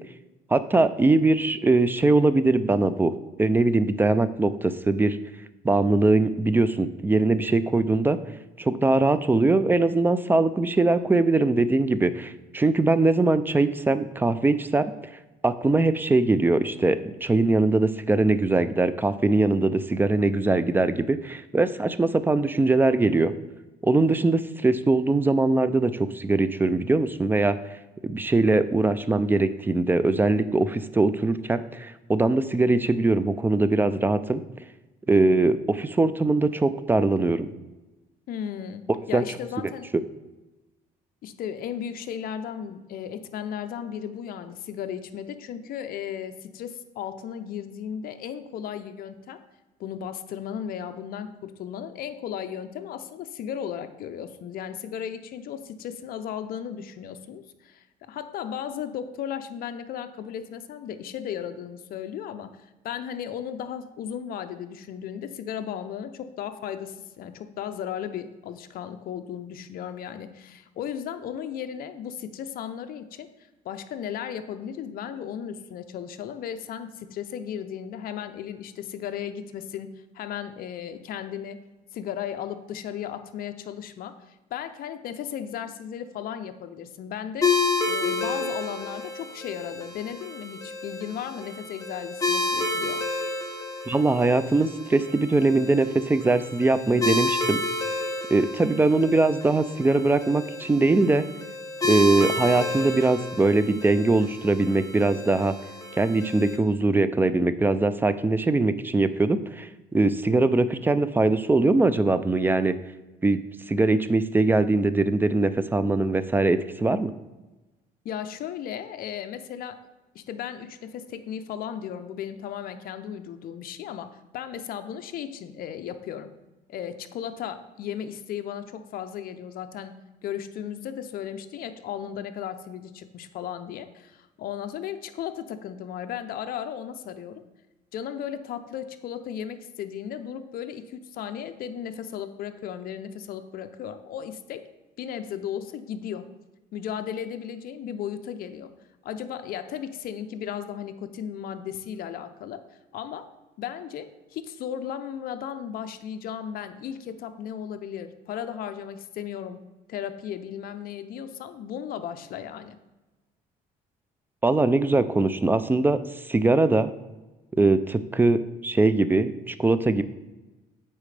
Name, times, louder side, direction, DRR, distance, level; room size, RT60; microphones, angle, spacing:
voice 1, 0.5-3.1 3.4-5.2 5.6-8.2 8.6-14.9 15.4-23.3 23.8-27.6 28.0-34.4 35.1-37.5 39.1-39.2 93.9-97.6 98.3-101.2 101.8-105.5 105.9-112.8 113.2-117.1 164.4-166.0 166.3-166.9 167.6-170.0, right 2 dB, 10° right, 13 dB, 0.3 m, -22 dB
voice 2, 38.3-39.9 41.2-49.4 49.8-73.3 73.6-81.6 81.9-87.5 87.8-93.0 118.0-119.8 120.1-126.3 126.7-137.4 137.9-144.6 145.0-146.3 146.7-148.7 149.0-152.6 152.9-153.3 153.6-159.6 159.9-162.8, left 9 dB, 60° left, 8 dB, 0.5 m, -35 dB
sound 1, 87.4-106.6, left 3 dB, 20° left, 1.0 m, -30 dB
8.6 x 4.2 x 3.3 m, 1.1 s
cardioid pair, 110°, 17 cm